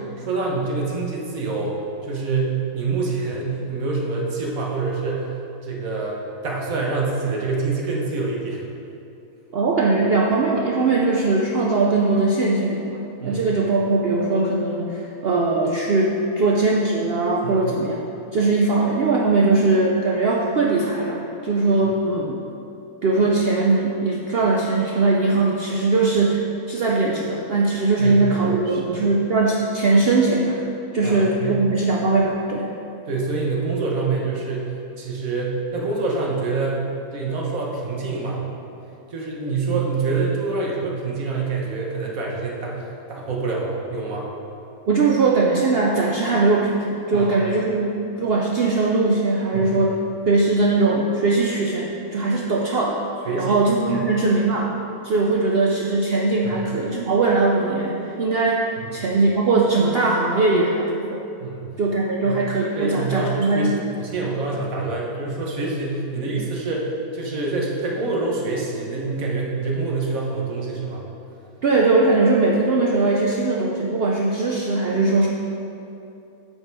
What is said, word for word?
说到你这个经济自由，就是你目前有没有什么计划，或者是这个打算让自己的这个经济更自由一点？呃，我感觉两方面吧，一方面就是创造更多的现金流嘛，那这个就包括比如说可能呃去做兼职啊或者怎么样，这是一方面。另外一方面就是感觉要会理财了，就是说嗯，比如说钱你你赚了钱你存在银行里，其实就是是在贬值的，但其实就是应该考虑是的，就是让钱生钱的，就是就嗯，是两方面嘛，对。对，所以你的工作上面就是，其实那工作上你觉得，对你刚说到瓶颈嘛，就是你说你觉得工作上有什么瓶颈让你感觉可能短时间打打破不了吗？有吗？我就是说，感觉现在暂时还没有瓶颈，就是感觉就是不管是晋升路线，还是说学习的那种学习曲线，就还是陡峭的。学然后今年还是零嘛，所以我会觉得其实前景还可以，至少未来五年应该前景，包括整个大行业也还不错，嗯。就感觉就还可以，就哎，你刚刚说暂暂时学习曲线，我刚刚想打断你，就是说学习，你的意思是，就是在在工作中学习，那你感觉你这工作能学到很多东西是吗？对对，我感觉就每天都能学到一些新的东西，不管是知识还是说什么。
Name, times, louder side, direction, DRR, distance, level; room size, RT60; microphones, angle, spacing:
voice 1, 0.2-5.3 5.6-8.6 13.2-13.5 17.4-17.8 28.0-29.0 31.0-31.6 33.1-34.7 35.0-36.9 37.1-38.4 39.1-44.3 47.1-47.4 49.5-49.9 53.2-53.6 53.9-54.1 56.4-56.6 58.8-58.9 61.4-61.6 62.2-62.4 62.8-71.0, right 3 dB, 55° right, -2 dB, 1.5 m, -26 dB
voice 2, 9.5-18.0 18.3-22.4 23.0-30.6 30.9-32.7 44.9-50.0 50.3-53.0 53.4-54.8 55.0-58.6 58.9-61.2 61.8-63.7 71.6-75.3, right 3 dB, 80° right, -2 dB, 0.5 m, -20 dB
8.4 x 5.5 x 4.7 m, 2.8 s
omnidirectional pair, 1.8 m